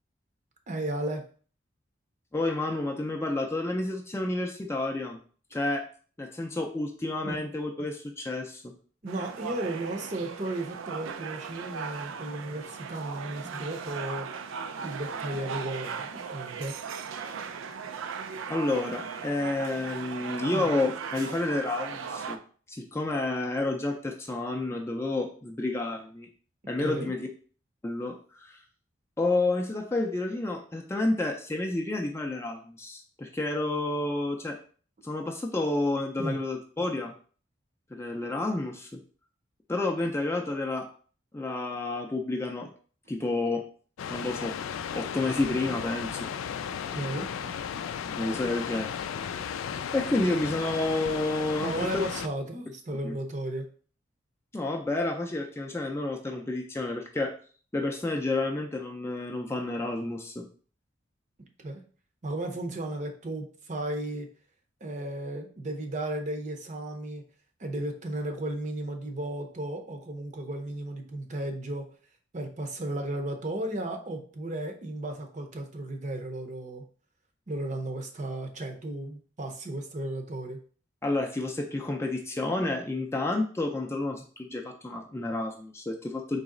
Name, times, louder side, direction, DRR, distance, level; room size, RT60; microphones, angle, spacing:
voice 1, 0.7-1.2 7.2-7.4 9.0-14.3 14.8-16.8 20.5-20.7 26.8-27.1 36.2-36.4 46.9-47.3 51.6-53.6 61.6-61.8 62.2-64.3 64.8-67.2 67.6-71.9 72.3-76.8 77.5-80.6, right 1 dB, 35° right, 4 dB, 0.6 m, -34 dB
voice 2, 2.3-5.2 5.5-5.8 6.2-8.7 13.5-13.6 18.5-22.4 22.7-26.3 26.7-27.3 27.8-28.6 29.2-34.6 35.0-37.1 37.9-39.0 39.7-40.9 41.3-42.7 43.1-43.6 44.1-44.5 44.9-46.3 48.2-48.9 49.9-52.0 53.0-53.2 54.5-57.3 57.7-60.5 81.0-86.4, left 2 dB, 15° left, 2 dB, 0.4 m, -30 dB
sound 1, 9.1-22.4, right 6 dB, 85° right, 0.4 m, -38 dB
sound 2, 44.0-52.3, left 7 dB, 90° left, 0.3 m, -35 dB
4.0 x 3.0 x 3.7 m, 0.43 s
head